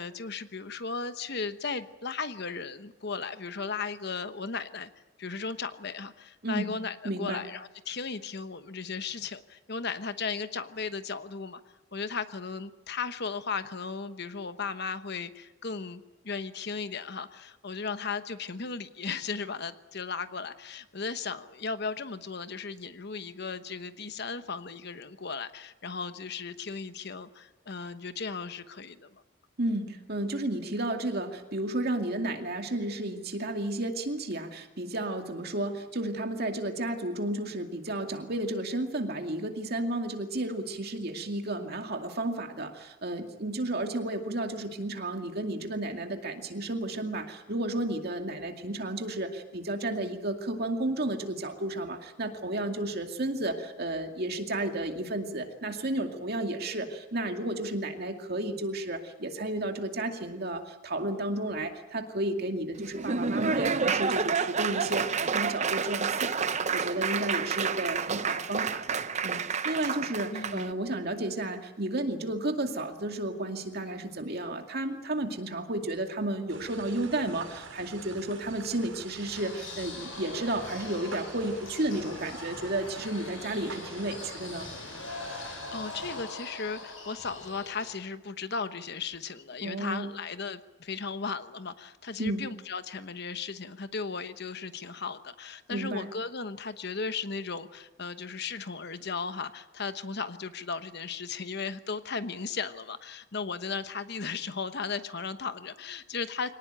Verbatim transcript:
呃，就是比如说去再拉一个人过来，比如说拉一个我奶奶，比如说这种长辈哈，拉一个我嗯，奶奶过来，明白。然后去听一听我们这些事情。因为我奶奶她站一个长辈的角度嘛，我觉得她可能她说的话，可能比如说我爸妈会更愿意听一点哈，我就让她就评评理，就是把她就拉过来。我在想要不要这么做呢？就是引入一个这个第三方的一个人过来，然后就是听一听，呃，你觉得这样是可以的吗？嗯，嗯，就是你提到这个，比如说让你的奶奶啊，甚至是以其他的一些亲戚啊，比较怎么说，就是他们在这个家族中就是比较长辈的这个身份吧，以一个第三方的这个介入，其实也是一个蛮好的方法的。呃，嗯就是而且我也不知道，就是平常你跟你这个奶奶的感情深不深吧？如果说你的奶奶平常就是比较站在一个客观公正的这个角度上嘛，那同样就是孙子，呃，也是家里的一份子，那孙女儿同样也是。那如果就是奶奶可以就是也参与到这个家庭的讨论当中来，她可以给你的就是爸爸妈妈呀，或者说就是提供一些不同角度这种思考，我觉得应该也是一个很好的方法。嗯，另外就是，呃，我想了解一下你跟你这个哥哥嫂子的这个关系大概是怎么样啊？他他们平常会觉得他们有受到优待吗？还是觉得说他们心里其实是，呃，也知道还是有一点儿过意不去的那种感觉，觉得其实你在家里也是挺委屈的呢？哦，这个其实我嫂子吧，她其实不知道这些事情的，因为她哦，来的非常晚了嘛，她其实并不嗯，知道前面这些事情，她对我也就是挺好的。但是我明白，哥哥呢，他绝对是那种，呃，就是恃宠而骄哈，他从小他就知道这件事情，因为都太明显了嘛。那我在那儿擦地的时候，他在床上躺着，就是他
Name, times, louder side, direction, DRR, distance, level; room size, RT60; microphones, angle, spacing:
voice 1, 0.0-4.9 5.2-11.6 11.9-29.2 70.3-70.7 85.4-106.5, left 5 dB, 55° left, 11 dB, 1.1 m, -36 dB
voice 2, 7.0-7.4 29.6-84.7 89.6-90.1 92.2-92.5 95.7-96.1, right 1 dB, 50° right, 4 dB, 2.4 m, -32 dB
Laughter / Applause, 62.8-70.7, right 5 dB, 35° right, 0.8 m, -29 dB
sound 1, 76.5-86.3, right 3 dB, 85° right, 7.0 m, -47 dB
sound 2, 79.2-87.9, left 3 dB, 90° left, 7.7 m, -42 dB
24.0 x 18.5 x 9.0 m, 1.1 s
head